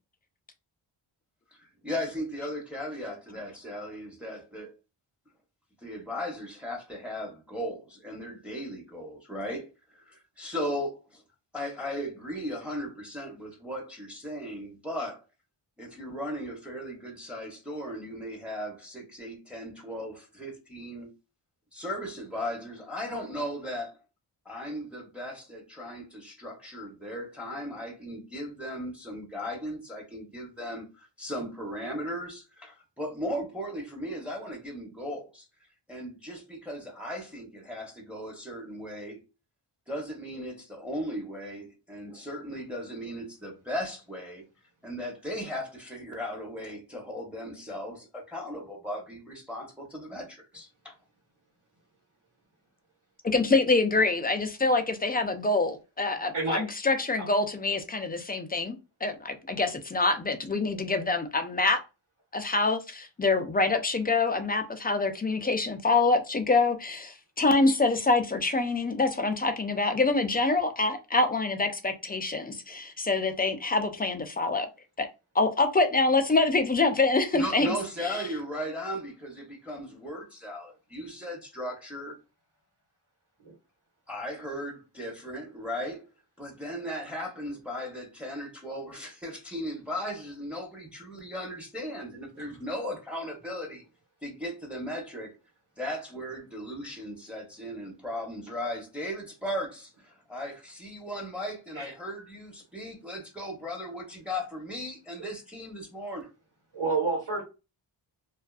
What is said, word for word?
Yeah, I think the other caveat to that, Sally, is that the the advisors have to have goals, and they're daily goals, right? So I, I agree one hundred percent with what you're saying, but if you're running a fairly good-sized store and you may have six, eight, ten, twelve, fifteen service advisors, I don't know that I'm the best at trying to structure their time. I can give them some guidance. I can give them some parameters. But more importantly for me is I want to give them goals. And just because I think it has to go a certain way doesn't mean it's the only way, and certainly doesn't mean it's the best way, and that they have to figure out a way to hold themselves accountable by being responsible to the metrics. I completely agree. I just feel like if they have a goal, uh, like, structure and goal to me is kind of the same thing. I, I guess it's not, but we need to give them a map of how their write-up should go, a map of how their communication and follow-up should go, time set aside for training. That's what I'm talking about. Give them a general at, outline of expectations so that they have a plan to follow. But I'll, I'll quit now and let some other people jump in. No, no, Sally, you're right on, because it becomes word salad. You said structure. I heard different, right? But then that happens by the ten or twelve or fifteen advisors, and nobody truly understands. And if there's no accountability to get to the metric, that's where dilution sets in and problems rise. David Sparks, I see you unmiked and I heard you speak. Let's go, brother. What you got for me and this team this morning? Well, well, first,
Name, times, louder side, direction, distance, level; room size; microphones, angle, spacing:
voice 1, 1.5-4.8 5.8-11.2 11.5-15.2 15.8-21.1 21.7-24.0 24.5-35.5 35.9-39.2 39.9-44.4 44.8-51.0 77.3-82.2 84.1-86.0 86.4-93.8 94.2-95.3 95.8-106.3, equal, ahead, 0.7 m, -37 dB
voice 2, 53.2-61.8 62.3-74.7 75.0-75.1 75.3-77.7 78.0-78.2, left 3 dB, 20° left, 0.3 m, -25 dB
voice 3, 106.7-107.4, right 3 dB, 85° right, 1.2 m, -29 dB
2.4 x 2.4 x 2.3 m
wide cardioid pair, 90°, 49 cm